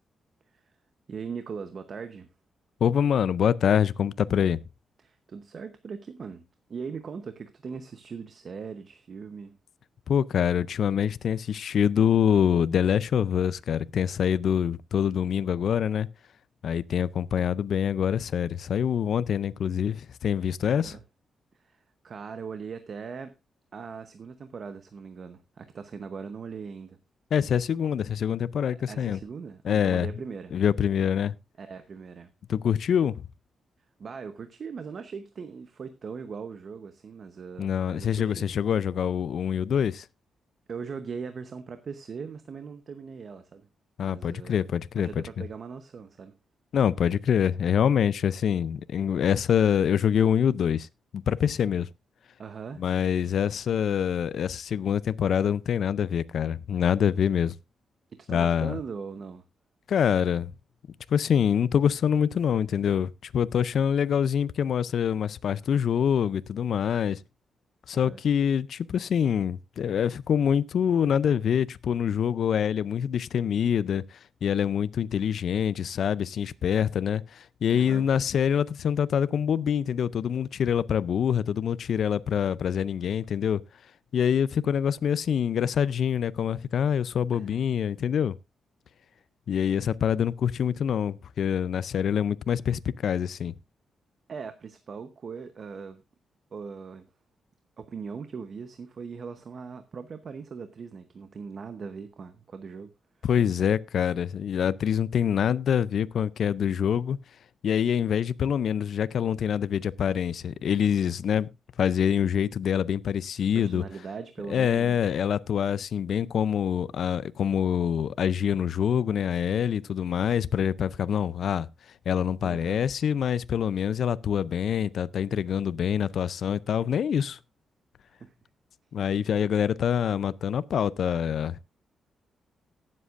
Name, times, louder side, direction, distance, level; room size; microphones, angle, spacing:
voice 1, 1.1-2.3 5.0-6.4 6.7-9.5 20.7-21.0 21.6-23.3 23.7-27.0 28.9-30.5 31.6-32.3 34.0-38.5 40.7-43.7 44.0-44.6 44.9-46.3 52.4-52.8 58.2-59.4 67.9-68.2 77.7-78.0 87.3-87.6 94.3-96.0 96.5-97.0 97.8-102.9 113.5-115.0 122.4-122.8 128.2-128.3, right 5 dB, 50° right, 0.8 m, -40 dB
voice 2, 2.8-4.6 10.1-16.1 16.6-20.9 27.3-29.2 29.6-30.1 30.5-31.3 32.5-33.1 37.6-40.0 44.0-45.1 46.7-50.9 51.1-51.9 52.8-57.5 58.3-58.8 59.9-60.5 61.1-67.2 67.9-83.6 84.1-88.3 89.5-93.5 103.2-107.2 107.6-111.5 111.8-113.8 114.5-121.7 122.1-127.4 128.9-131.6, left 8 dB, 70° left, 0.4 m, -25 dB
18.5 x 7.6 x 2.5 m
cardioid pair, 100°, 0 cm